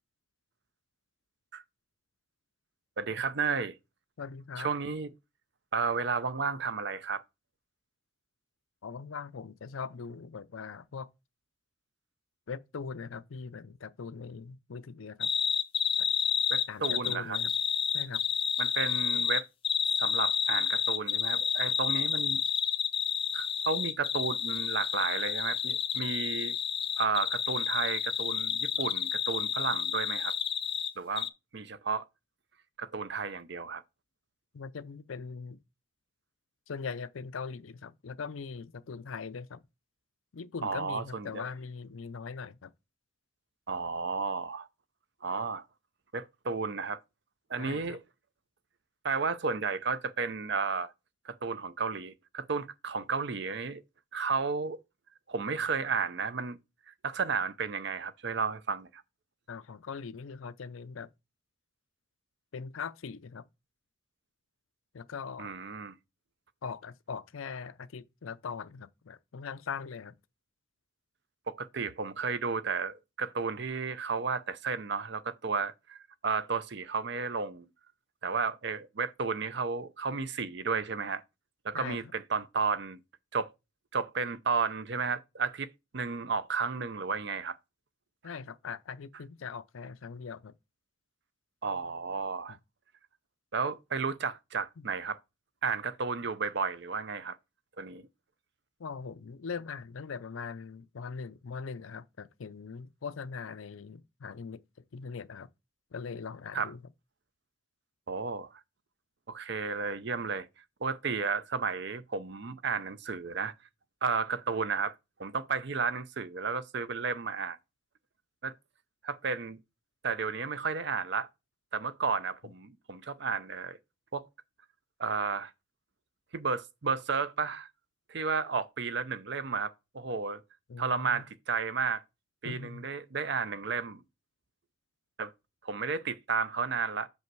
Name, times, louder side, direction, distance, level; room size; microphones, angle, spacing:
voice 1, 3.0-3.8 4.6-5.1 5.7-7.2 16.5-17.4 18.6-19.5 20.0-22.4 23.3-26.6 27.0-30.3 31.0-31.3 31.5-32.0 32.8-33.8 40.6-41.5 43.7-44.7 45.2-45.7 46.1-47.0 47.5-48.0 49.0-50.9 51.2-53.8 54.1-54.8 55.3-56.6 57.0-59.0 65.4-65.9 71.5-77.7 78.2-81.2 81.6-83.0 83.3-83.5 83.9-85.7 85.9-87.6 91.6-92.6 93.5-95.2 95.6-97.4 97.8-98.1 106.5-106.7 108.1-108.6 109.3-110.5 110.8-113.5 114.0-114.9 115.2-117.6 118.4-118.5 119.0-119.6 120.0-121.3 121.7-123.8 124.1-124.3 125.0-125.5 126.3-127.7 128.1-130.4 130.8-132.0 132.4-134.0 135.2-135.3 135.6-137.1, right 5 dB, 55° right, 0.6 m, -32 dB
voice 2, 4.2-4.7 8.8-11.1 12.5-15.3 16.0-16.1 16.7-17.5 17.9-18.2 34.5-35.6 36.7-39.6 40.3-42.7 47.6-48.0 59.5-61.1 62.5-63.4 64.9-65.5 66.6-70.2 81.7-82.1 88.2-90.5 98.8-104.6 104.9-105.5 105.9-106.8 130.7-131.2 132.4-132.8, left 5 dB, 80° left, 0.5 m, -41 dB
sound 1, 15.2-30.9 31.2-31.3, left 8 dB, 25° left, 0.4 m, -30 dB
6.1 x 5.3 x 4.6 m
head